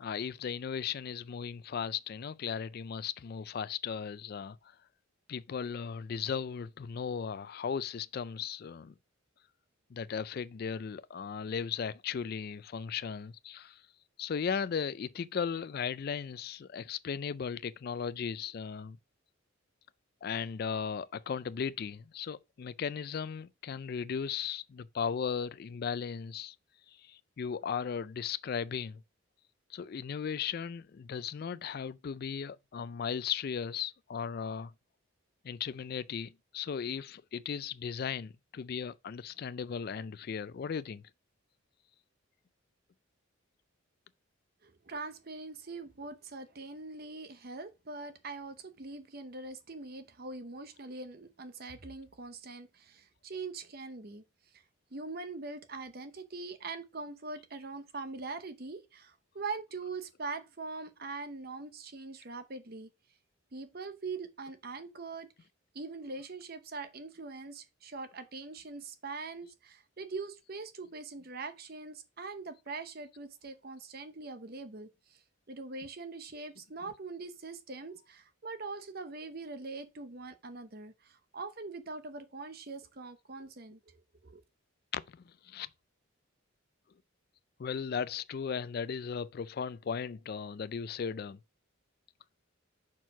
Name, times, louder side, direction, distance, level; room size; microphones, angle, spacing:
voice 1, 0.0-4.6 5.3-8.9 9.9-13.8 14.2-19.0 20.2-26.5 27.1-29.0 29.7-34.7 35.4-41.0 76.8-76.9 84.9-85.7 87.6-91.4, left 7 dB, 45° left, 0.3 m, -36 dB
voice 2, 44.6-54.2 54.9-62.9 63.5-65.3 65.7-75.2 75.5-84.4, right 3 dB, 45° right, 0.8 m, -42 dB
5.9 x 4.6 x 4.5 m
head